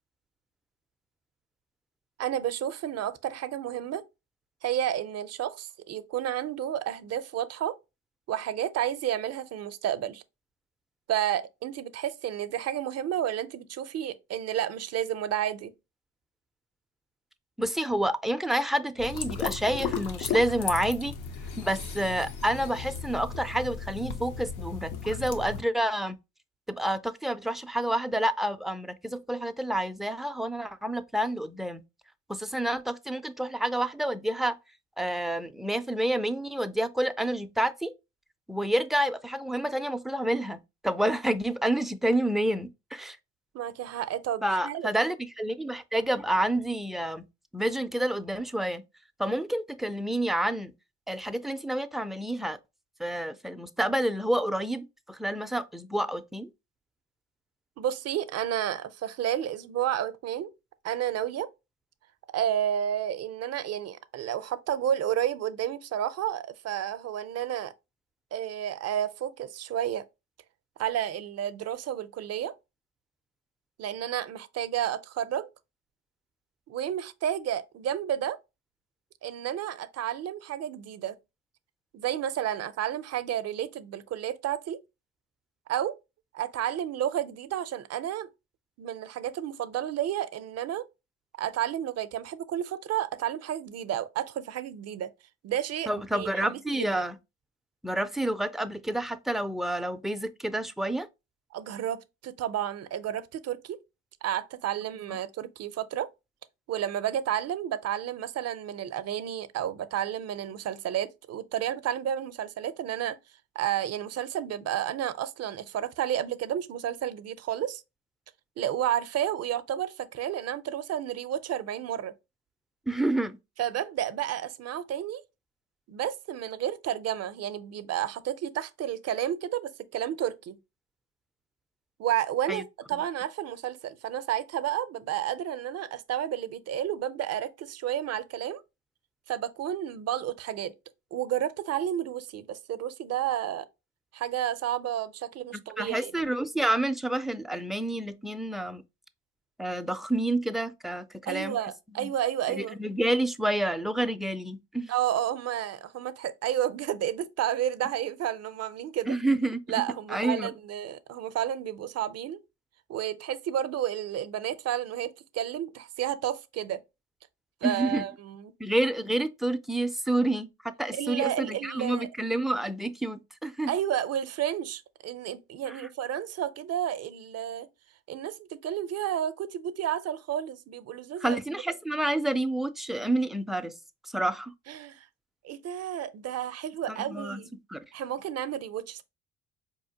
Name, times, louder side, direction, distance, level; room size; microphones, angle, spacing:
voice 1, 2.2-4.0 4.6-7.8 8.3-10.2 11.1-15.7 43.5-44.9 57.8-60.5 60.8-61.5 62.3-67.7 68.3-70.0 70.8-72.5 73.8-75.5 76.7-78.4 79.2-81.2 81.9-84.8 85.7-86.0 86.3-88.3 88.8-90.8 91.4-95.1 95.4-96.9 101.5-103.8 104.2-106.1 106.7-113.2 113.6-117.8 118.6-122.1 123.6-125.2 125.9-130.6 132.0-138.6 139.3-140.7 141.1-143.7 144.1-146.3 151.3-152.8 154.9-159.1 159.7-162.4 162.9-166.8 167.6-168.5 170.9-172.1 173.7-177.7 178.1-181.4 184.7-185.1 185.4-187.5 187.9-189.0, right 10 dB, 55° right, 0.5 m, -31 dB
voice 2, 17.6-21.1 21.6-26.2 26.7-31.8 32.3-34.6 35.0-37.9 38.5-40.6 40.8-43.2 44.4-47.3 47.5-48.8 49.2-50.7 51.1-52.6 53.0-56.5 95.9-97.2 97.8-101.1 122.9-123.4 132.5-132.6 145.5-148.8 149.6-151.6 151.9-152.1 152.5-154.9 159.1-159.6 160.1-160.5 167.6-168.1 168.6-173.7 175.7-175.9 181.2-183.8 184.1-184.5 186.9-187.8, right 1 dB, ahead, 0.3 m, -29 dB
sound 1, 19.0-25.6, left 6 dB, 85° left, 0.7 m, -35 dB
4.2 x 2.8 x 2.7 m
cardioid pair, 90°, 30 cm